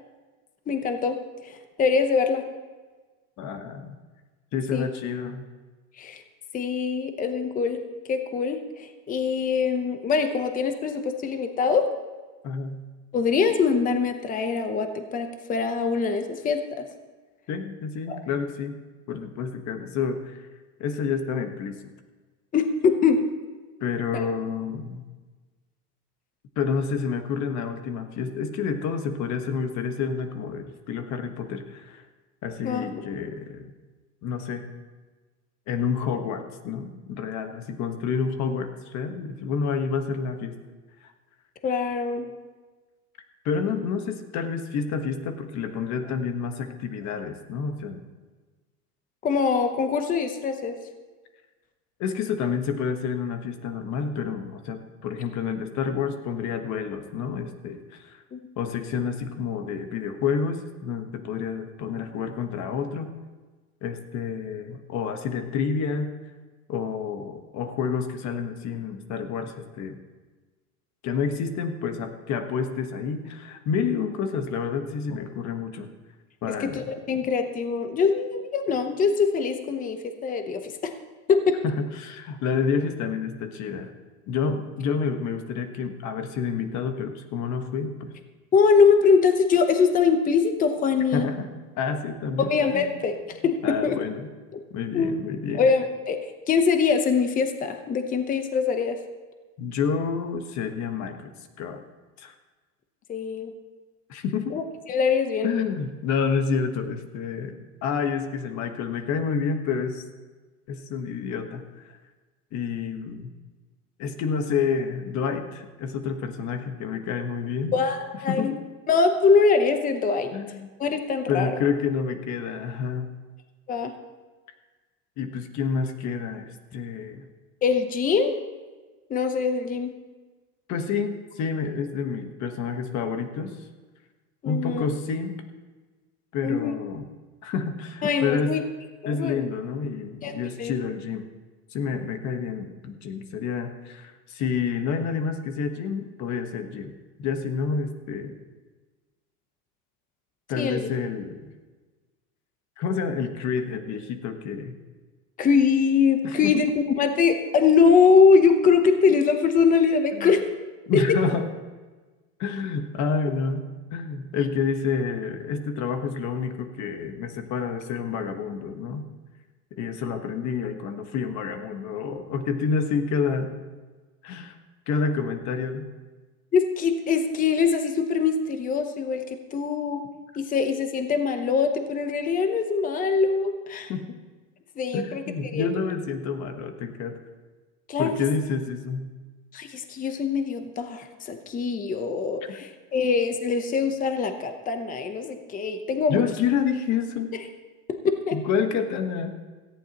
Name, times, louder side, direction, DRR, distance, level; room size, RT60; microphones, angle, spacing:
voice 1, 0.7-1.2 1.4-2.4 4.7-4.9 6.0-6.2 6.5-7.8 8.1-11.9 13.1-16.8 18.1-18.2 22.5-23.2 24.1-24.3 32.6-33.0 41.6-42.3 49.2-50.7 58.3-58.4 76.5-80.9 81.3-81.6 88.5-91.3 92.4-94.0 94.5-94.6 94.9-95.2 95.5-96.2 96.5-99.0 103.1-103.5 104.5-104.6 104.9-105.5 117.7-118.5 118.9-120.3 120.8-121.5 123.7-123.9 127.6-128.3 129.1-129.9 134.4-134.9 136.4-136.7 138.0-138.6 139.0-139.4 140.2-140.7 150.6-150.9 155.4-160.4 160.9-161.2 176.5-179.2 179.5-180.1 180.4-183.9 184.8-185.2 185.5-185.7 187.9-188.1 189.5-196.2 198.0-198.4, left 5 dB, 20° left, 7 dB, 0.8 m, -23 dB
voice 2, 3.4-3.9 4.5-5.4 12.4-12.8 17.5-18.8 19.1-20.5 20.8-21.8 23.8-25.0 26.6-32.0 32.4-33.7 34.2-34.7 35.7-40.6 41.0-41.1 43.4-48.0 52.0-58.2 58.6-63.1 63.8-66.1 66.7-70.0 71.0-75.9 76.4-76.9 81.6-83.9 84.3-88.2 91.1-91.5 91.8-93.0 93.6-94.3 94.7-95.7 99.6-101.3 101.6-101.8 102.2-102.3 104.1-104.5 105.4-107.5 107.8-110.0 110.7-112.0 112.5-113.3 114.0-117.7 118.3-118.6 120.3-120.7 121.3-123.1 125.2-127.2 130.7-133.6 134.4-135.3 136.3-137.1 137.4-138.5 139.0-141.3 141.7-148.4 150.5-151.5 152.8-154.8 156.2-156.6 160.1-160.3 160.9-161.5 162.4-163.6 163.9-169.0 169.8-173.5 174.2-174.5 174.9-175.9 183.9-184.2 184.9-187.2 188.0-189.1 192.5-192.6 196.1-197.3 198.3-199.3, left 6 dB, 40° left, 7 dB, 1.4 m, -29 dB
17.5 x 14.5 x 3.0 m, 1.3 s
supercardioid pair, 140°, 45 cm